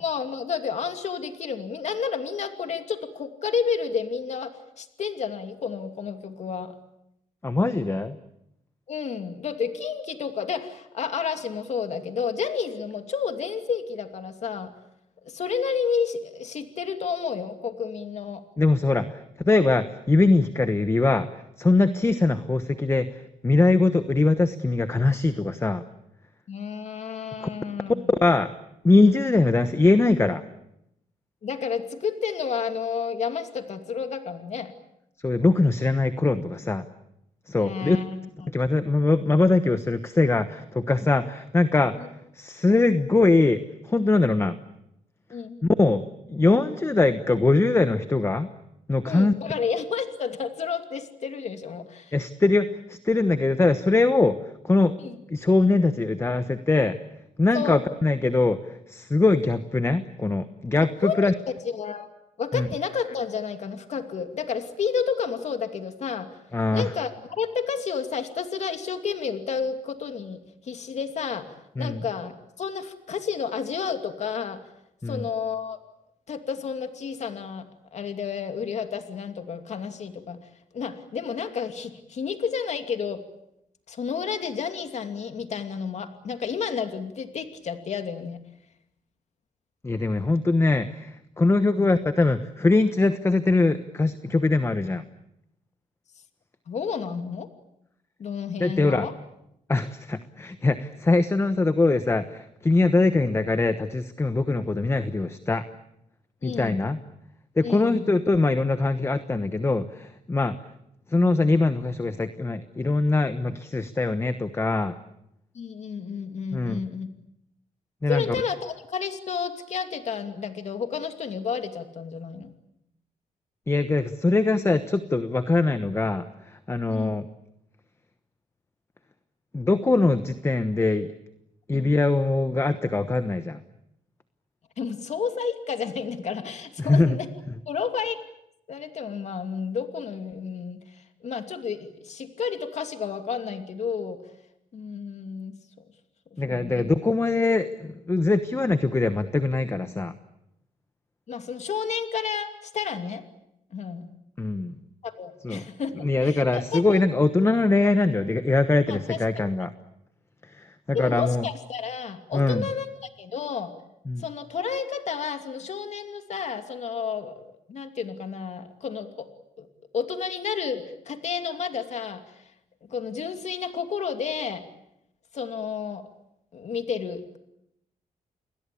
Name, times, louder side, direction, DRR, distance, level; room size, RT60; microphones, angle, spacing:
voice 1, 0.0-6.7 8.9-14.7 15.2-18.4 22.1-22.2 26.5-28.1 31.4-34.7 37.6-38.5 42.0-42.1 45.3-45.6 49.0-52.1 55.0-55.2 57.5-57.8 61.0-61.3 61.6-62.1 62.4-66.4 66.7-74.6 75.1-75.8 76.3-77.7 77.9-80.4 80.7-83.2 83.9-88.4 91.7-91.9 96.7-97.5 98.2-99.1 102.9-103.2 106.4-106.9 107.6-108.1 115.5-117.1 118.1-122.5 126.9-127.2 131.7-131.9 134.8-137.3 137.7-138.2 138.7-141.0 141.2-144.2 144.7-145.5 146.5-146.9 151.3-153.2 153.7-154.1 155.0-157.0 158.9-159.2 160.9-162.9 163.2-163.7 164.2-169.3 169.6-169.7 169.9-172.4 172.9-174.6 175.3-176.1 176.5-177.4, left 6 dB, 55° left, 7 dB, 2.7 m, -31 dB
voice 2, 7.4-8.2 18.6-19.2 19.4-21.3 21.6-25.8 28.2-28.5 28.8-30.4 35.2-36.8 37.5-38.0 38.5-41.9 42.3-43.6 43.8-44.6 45.8-46.0 46.3-48.5 48.9-49.3 52.1-54.4 54.6-54.9 55.3-57.0 57.4-58.6 58.9-61.3 62.5-62.7 66.5-66.9 71.8-72.0 75.0-75.2 89.8-95.0 98.6-99.1 99.7-105.6 106.4-107.0 107.6-110.5 111.1-114.9 116.5-116.8 118.0-118.2 123.7-127.3 129.5-131.1 131.7-133.6 136.9-137.1 146.4-150.1 154.4-154.7 155.4-155.6 156.0-159.7 160.5-161.5 162.3-162.6 164.1-164.2, left 3 dB, 20° left, 11 dB, 1.1 m, -22 dB
29.5 x 21.5 x 8.5 m, 0.80 s
cardioid pair, 120°, 14 cm